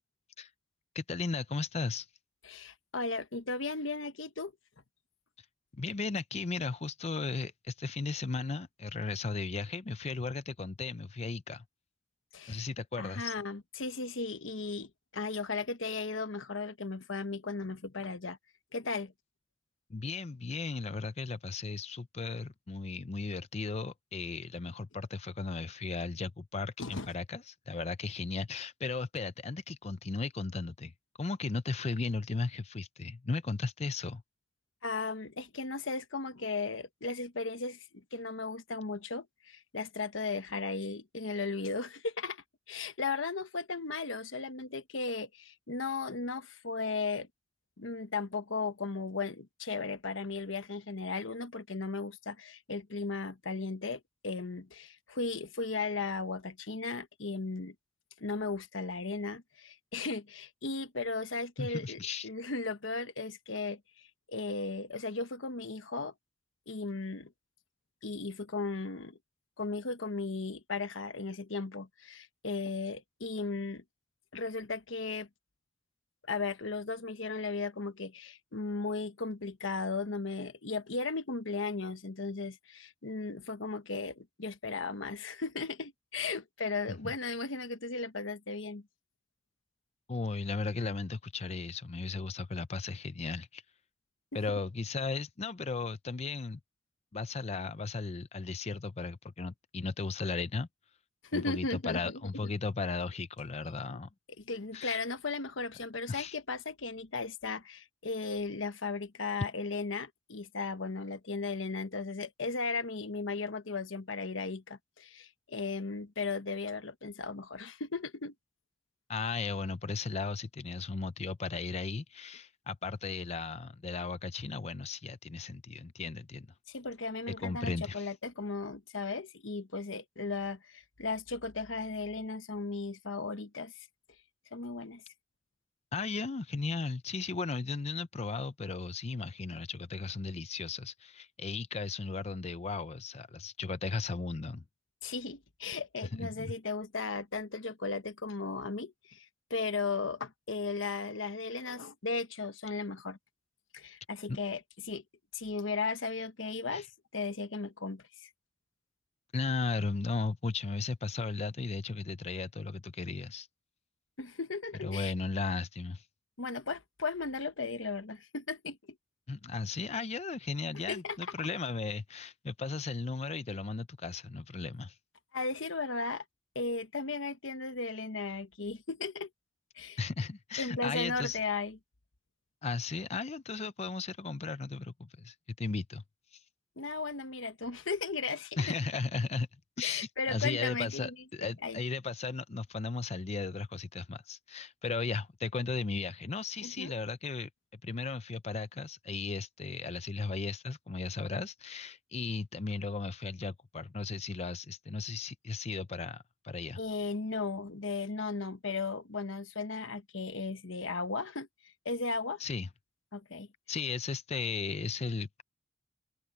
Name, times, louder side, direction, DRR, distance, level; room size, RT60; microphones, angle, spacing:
voice 1, 0.9-2.1 5.4-5.5 5.8-11.6 12.5-13.3 19.9-30.9 31.2-34.2 61.6-62.3 90.1-93.6 94.3-96.6 97.1-100.7 101.3-104.1 104.7-105.0 106.1-106.4 119.1-126.5 127.4-128.1 135.9-144.6 146.2-146.5 154.3-154.4 156.7-156.9 159.3-163.5 164.8-166.0 169.3-175.0 180.0-181.4 182.6-186.0 186.3-186.4 188.6-189.5 189.8-206.8 212.4-212.7 213.7-215.4, left 4 dB, 35° left, 0.5 m, -36 dB
voice 2, 2.4-4.5 12.3-12.7 13.0-18.4 18.7-19.1 26.8-27.1 34.8-47.3 47.8-57.7 58.2-66.1 66.7-67.3 68.0-69.2 69.6-73.8 74.3-75.3 76.3-88.8 101.2-102.2 103.9-104.0 104.4-118.3 126.7-133.9 134.5-135.0 145.0-153.2 153.7-155.0 155.3-156.9 157.1-158.3 164.2-165.1 166.4-168.8 170.9-171.2 175.3-176.2 176.5-179.3 179.7-180.0 180.6-181.8 186.8-188.6 189.8-191.1 191.4-191.8 196.6-196.9 206.8-211.5 211.8-212.4 213.1-213.5, left 4 dB, 90° left, 1.1 m, -36 dB
open air
head